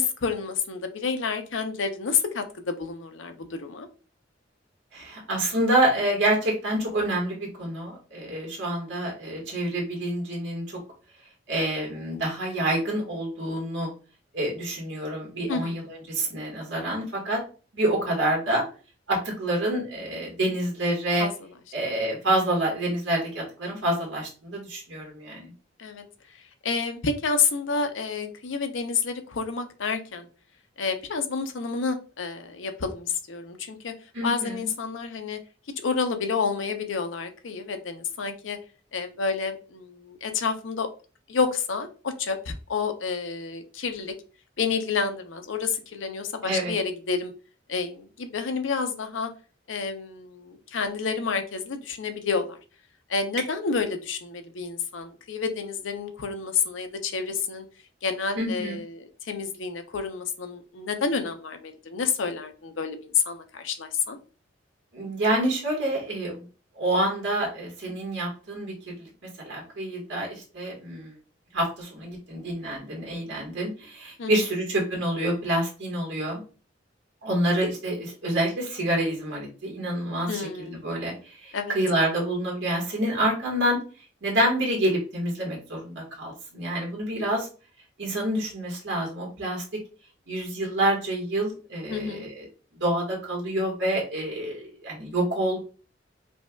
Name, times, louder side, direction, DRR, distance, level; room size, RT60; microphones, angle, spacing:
voice 1, 0.0-3.9 15.5-15.8 21.2-21.3 25.8-26.0 26.6-30.3 30.8-33.9 34.2-35.4 35.8-38.6 38.9-40.9 41.3-44.1 44.6-47.3 47.7-49.3 49.7-52.6 53.1-57.6 58.0-64.2 74.2-74.3 80.3-80.8 81.5-81.7 91.9-92.3, left 5 dB, 90° left, 6 dB, 0.6 m, -29 dB
voice 2, 4.9-10.8 11.5-13.9 14.3-17.4 17.7-18.6 19.1-21.3 21.7-25.5 34.1-34.7 46.4-46.7 58.4-58.8 64.9-66.4 66.7-69.1 69.4-71.1 71.5-76.4 77.2-83.8 84.2-87.5 88.0-89.6 90.3-92.5 92.8-95.6, right 1 dB, 85° right, -2 dB, 1.4 m, -27 dB
5.2 x 2.3 x 2.2 m, 0.36 s
head